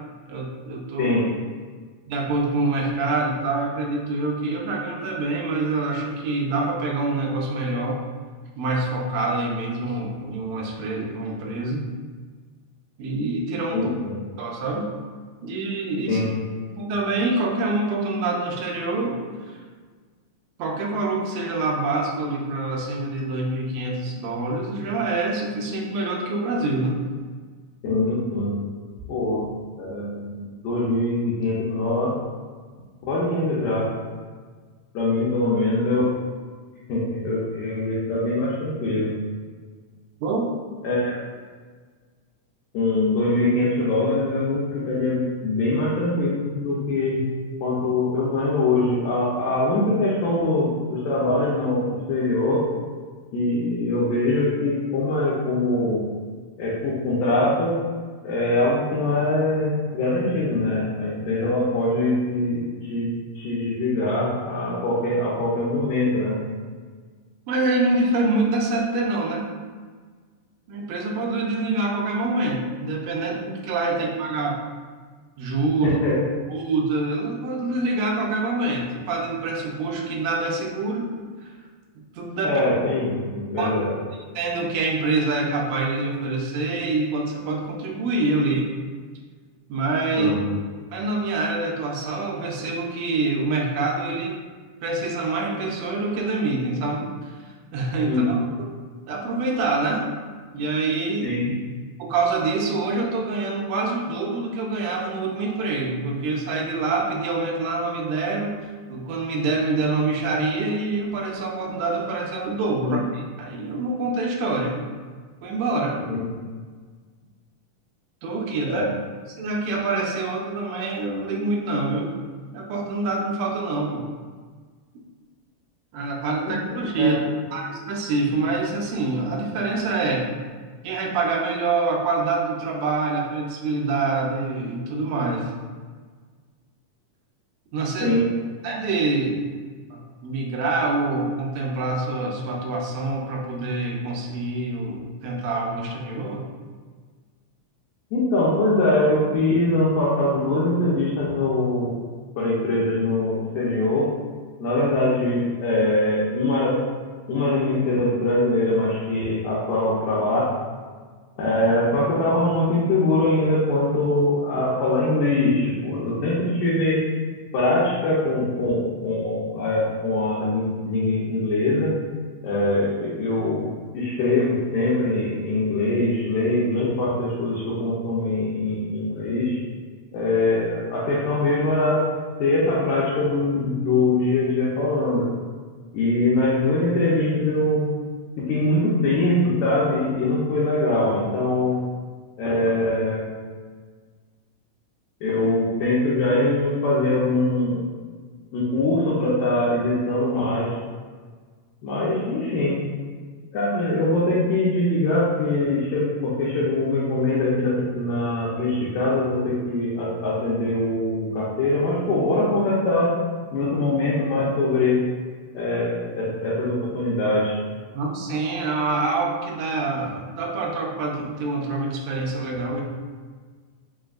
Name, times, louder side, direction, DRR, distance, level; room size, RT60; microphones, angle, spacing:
voice 1, 0.3-1.1 2.1-8.0 8.6-11.8 13.0-13.8 14.4-14.9 15.4-16.2 16.7-19.2 20.6-27.0 40.2-40.5 67.5-69.5 70.7-74.6 75.4-76.0 76.5-81.1 81.4-81.5 82.1-82.5 83.6-83.7 84.3-88.7 89.7-90.3 90.9-94.4 94.8-97.1 97.7-98.7 99.1-100.1 100.5-101.4 102.0-114.8 115.4-116.0 118.2-118.8 119.4-122.1 122.5-124.1 125.9-127.2 127.5-130.3 130.8-135.5 137.7-138.2 138.6-139.4 139.9-146.4 217.9-222.8, right 3 dB, 80° right, -2 dB, 1.6 m, -25 dB
voice 2, 13.7-14.1 16.1-16.3 27.8-28.1 28.3-28.6 29.1-29.4 29.8-30.3 30.6-32.1 33.1-33.9 34.9-36.1 36.9-39.1 40.8-41.2 42.7-47.2 47.6-52.7 53.3-56.0 56.6-57.7 58.2-66.4 75.8-76.2 82.4-84.0 90.2-90.5 98.1-98.4 101.2-101.5 112.8-113.0 116.0-116.3 118.7-118.9 127.0-127.3 138.0-138.3 148.1-152.0 152.4-154.1 154.6-156.8 157.3-160.5 161.4-167.0 167.5-171.9 172.4-173.7 173.9-179.6 180.1-182.0 182.4-185.3 185.9-187.9 188.4-191.8 192.4-193.2 195.2-197.9 198.5-200.8 201.8-202.8 203.5-213.1 213.5-215.0 215.5-217.6, left 2 dB, 75° left, -7 dB, 1.8 m, -22 dB
5.1 x 2.6 x 2.4 m, 1.5 s
omnidirectional pair, 3.8 m